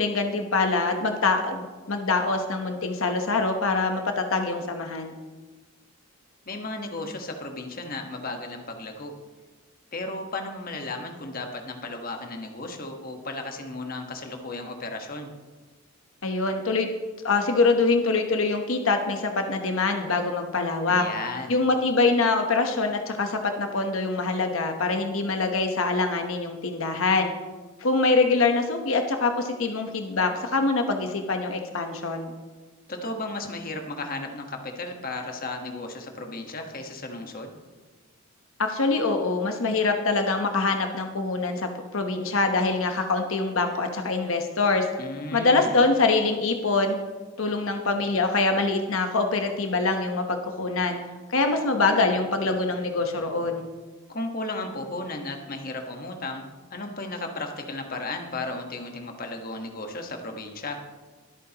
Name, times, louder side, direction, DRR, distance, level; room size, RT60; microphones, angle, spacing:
voice 1, 0.0-5.1 16.2-16.9 17.2-21.0 21.5-27.3 27.8-32.3 38.6-44.9 45.3-47.0 47.4-51.0 51.3-53.7, left 3 dB, 80° left, 5 dB, 1.0 m, -24 dB
voice 2, 6.5-9.1 9.9-15.3 20.9-21.6 32.9-37.5 45.0-45.8 54.1-56.4 56.7-60.8, left 2 dB, 45° left, 4 dB, 1.3 m, -34 dB
22.5 x 8.6 x 2.9 m, 1.3 s
head